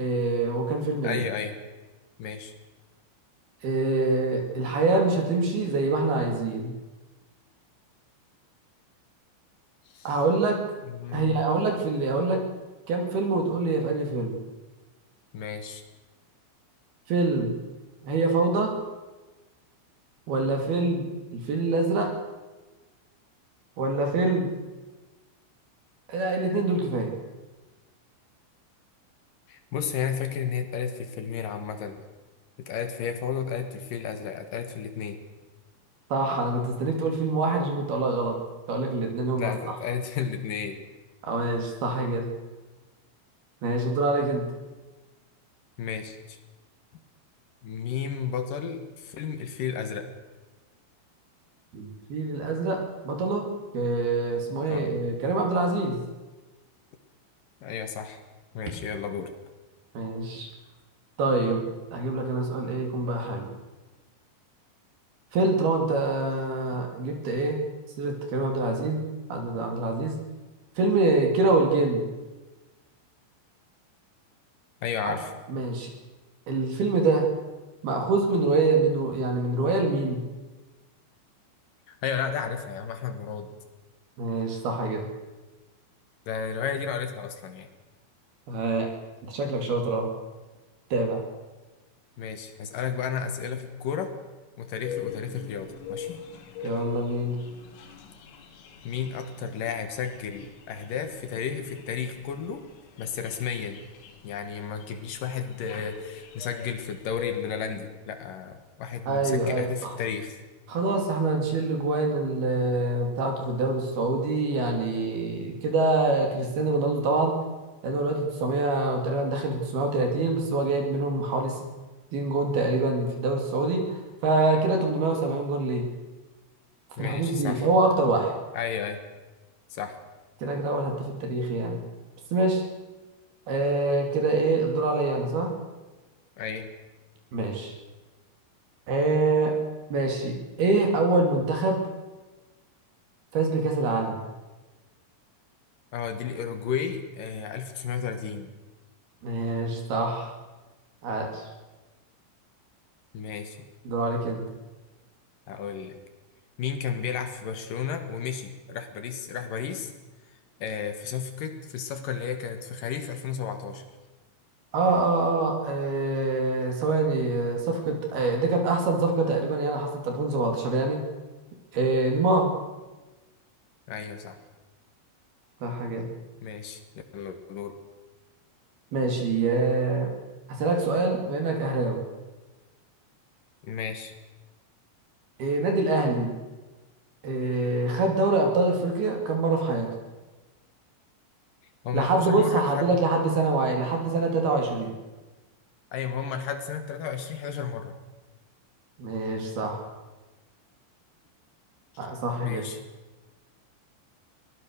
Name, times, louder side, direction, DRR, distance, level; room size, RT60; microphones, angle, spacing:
voice 1, 0.0-1.2 3.6-6.7 10.0-10.6 11.1-12.4 12.9-14.4 17.1-17.6 18.0-18.7 20.3-22.1 23.8-24.6 26.1-27.2 36.1-38.4 38.7-39.5 41.2-42.3 43.6-44.5 51.7-53.5 53.7-56.0 59.9-60.5 61.2-63.5 65.3-67.6 68.0-69.0 69.3-70.2 70.8-72.1 75.0-75.1 75.5-75.9 76.5-77.3 77.8-80.2 84.2-85.1 88.5-88.9 89.2-90.1 90.9-91.2 96.6-97.4 109.1-109.9 110.7-117.4 117.8-121.7 122.1-124.0 124.2-125.9 127.0-128.4 130.4-131.8 132.3-132.7 133.5-135.5 137.3-137.7 138.9-139.6 139.9-141.8 143.3-144.3 149.2-150.3 151.0-151.4 153.9-154.5 164.7-171.0 171.7-172.5 175.6-176.1 178.9-180.1 180.5-182.1 185.4-186.3 187.2-189.9 191.9-194.9 199.0-199.9 202.0-202.6, right 3 dB, 55° right, 3 dB, 4.4 m, -25 dB
voice 2, 1.0-1.6 2.2-2.5 9.9-10.1 10.9-11.5 15.3-15.8 29.5-32.0 32.6-35.2 39.3-40.8 45.8-46.4 47.6-50.1 54.7-55.0 57.6-58.2 58.5-59.3 66.7-66.8 74.8-75.3 81.9-83.5 86.3-87.7 92.2-94.1 94.6-96.2 98.8-102.7 103.0-103.8 104.2-110.4 127.0-127.7 128.5-129.0 129.7-130.0 136.4-136.7 145.9-148.5 153.1-153.7 155.5-156.0 156.6-159.9 160.6-163.8 173.9-174.4 176.4-176.8 177.1-177.8 183.6-184.1 191.8-193.0 195.9-197.9 202.4-202.8, left 7 dB, 60° left, 8 dB, 2.4 m, -33 dB
sound 1, 94.9-107.7, left 9 dB, 85° left, 4.6 m, -41 dB
23.5 x 18.0 x 6.6 m, 1.2 s
omnidirectional pair, 5.7 m